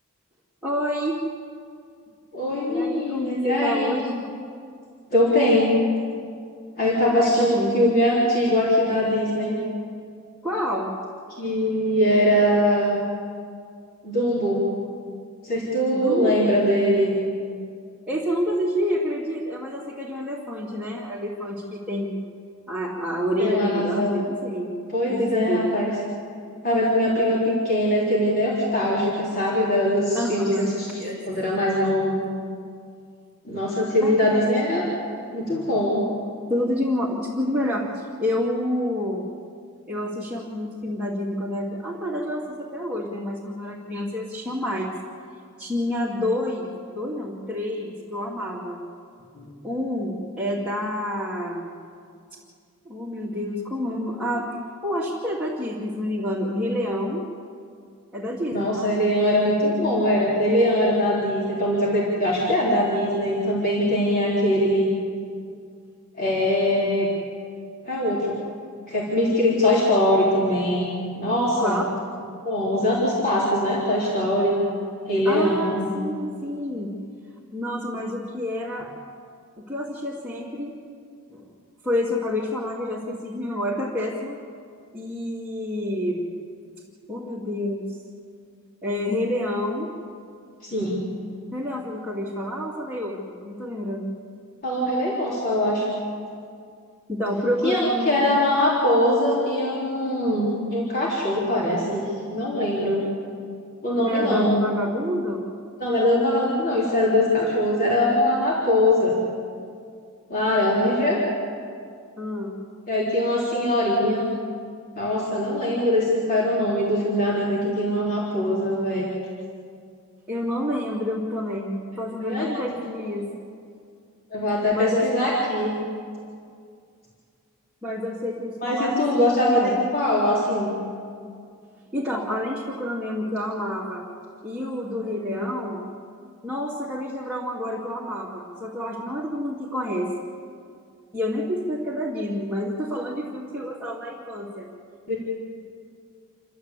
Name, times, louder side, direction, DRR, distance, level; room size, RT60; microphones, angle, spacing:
voice 1, 0.6-1.2 2.7-4.3 7.1-7.8 10.4-10.9 15.9-16.6 18.1-22.2 22.7-24.7 25.1-25.6 30.1-30.7 34.0-34.4 36.5-39.2 39.9-44.9 45.6-48.8 49.6-51.8 52.8-54.5 54.8-57.2 58.1-59.0 71.6-71.8 75.2-76.9 77.5-78.9 79.6-80.7 81.3-81.5 81.8-84.4 84.9-86.3 87.1-88.0 88.8-89.9 91.5-94.1 97.1-98.5 104.0-105.4 112.2-112.6 120.3-123.3 124.7-125.2 127.8-129.7 131.9-134.0 134.4-135.8 136.4-140.1 141.1-144.7, left 1 dB, 5° right, -9 dB, 2.5 m, -28 dB
voice 2, 2.3-4.0 5.1-5.8 6.8-9.6 11.4-12.9 14.0-14.6 15.4-17.1 23.4-24.2 24.9-25.9 26.6-32.2 33.5-34.9 35.3-36.0 49.3-49.5 58.5-64.9 66.2-67.1 67.9-68.4 68.9-71.8 72.4-74.6 75.1-75.9 90.6-91.1 94.6-95.8 97.6-103.0 103.8-104.6 105.8-109.2 110.3-111.2 112.9-114.2 115.0-119.1 122.2-122.5 124.3-125.7 128.6-130.8 145.1-145.2, left 1 dB, 40° left, -6 dB, 3.8 m, -22 dB
29.0 x 12.5 x 8.3 m, 2.3 s
head